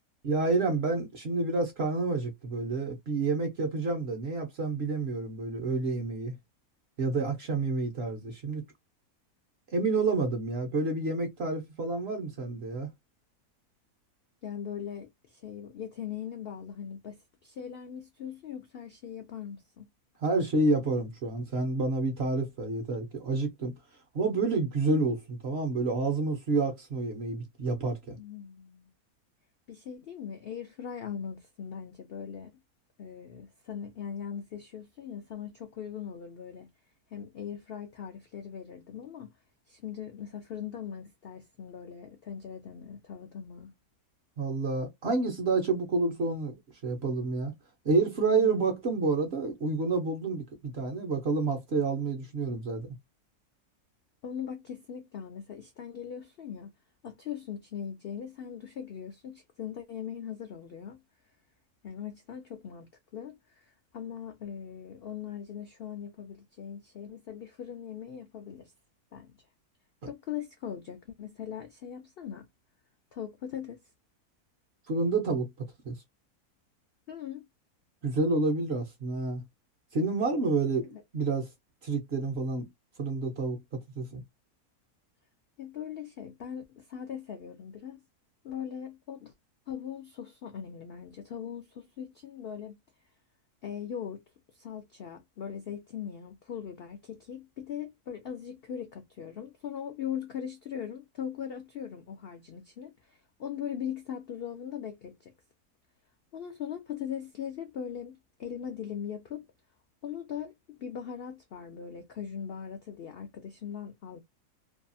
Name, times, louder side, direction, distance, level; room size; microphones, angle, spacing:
voice 1, 0.2-6.3 7.0-8.6 9.7-12.9 20.2-23.7 24.1-28.2 44.4-46.6 46.8-47.5 47.8-52.9 70.0-70.1 74.9-76.0 78.0-79.4 79.9-81.5 81.8-82.7 83.0-84.2, right 3 dB, 55° right, 0.8 m, -29 dB
voice 2, 14.4-19.9 28.2-28.9 29.7-32.5 33.0-36.7 37.1-39.3 39.7-43.7 48.2-48.7 54.2-56.7 57.0-61.0 61.8-62.9 63.1-63.6 63.9-68.7 69.1-69.4 70.1-72.5 73.1-73.8 77.1-77.4 80.9-81.0 85.6-88.0 88.4-89.3 89.7-92.8 93.6-94.2 94.5-105.3 106.3-109.5 110.0-114.2, left 8 dB, 75° left, 0.5 m, -40 dB
2.7 x 2.3 x 2.6 m
omnidirectional pair, 1.6 m